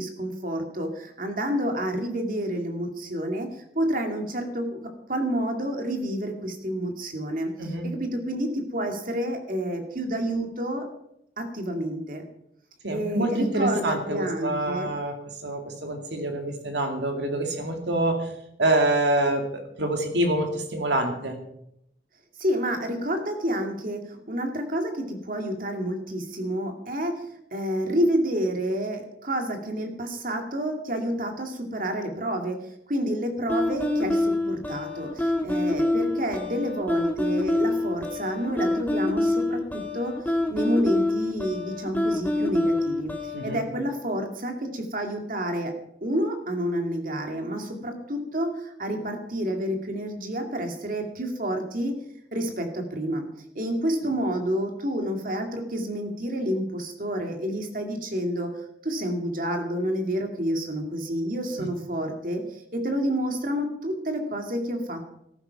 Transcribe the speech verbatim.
sconforto, andando a rivedere l'emozione, potrai in un certo qual modo rivivere questa emozione. Hai Mhm. capito? Quindi ti può essere eh, più d'aiuto attivamente. Sì, è è E molto interessante ricordati anche, questa questo questo consiglio che mi stai dando. Credo che sia molto, ehm, p propositivo, molto stimolante. sì, ma ricordati anche un'altra cosa che ti può aiutare moltissimo è eh, rivedere cosa che nel passato ti ha aiutato a superare le prove, quindi le prove che hai sopportato, eh, perché delle volte la forza noi la troviamo soprattutto nei momenti, diciamo così, più negativi ed Mh-mh. è quella forza che ci fa aiutare, uno, a non annegare, ma soprattutto a ripartire, avere più energia per essere più forti rispetto a prima. E in questo modo tu non fai altro che smentire l'impostore e gli stai dicendo: "Tu sei un bugiardo, non è vero che io sono così, io sono forte", e te lo dimostrano tutte le cose che ho fatto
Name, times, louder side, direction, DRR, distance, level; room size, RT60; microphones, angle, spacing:
voice 1, 0.0-10.9 11.4-12.3 12.9-14.9 22.4-27.3 27.5-40.1 40.5-45.7 46.0-52.0 52.3-53.3 53.5-58.5 58.8-62.4 62.7-65.0, equal, 50° right, 4 dB, 2.4 m, -29 dB
voice 2, 12.8-15.1 15.4-18.3 18.6-21.4 43.3-43.6, right 1 dB, 85° right, 4 dB, 2.6 m, -26 dB
sound 1, 33.5-43.6, left 2 dB, 10° left, 1.4 m, -26 dB
14.0 x 11.5 x 5.9 m, 0.77 s
head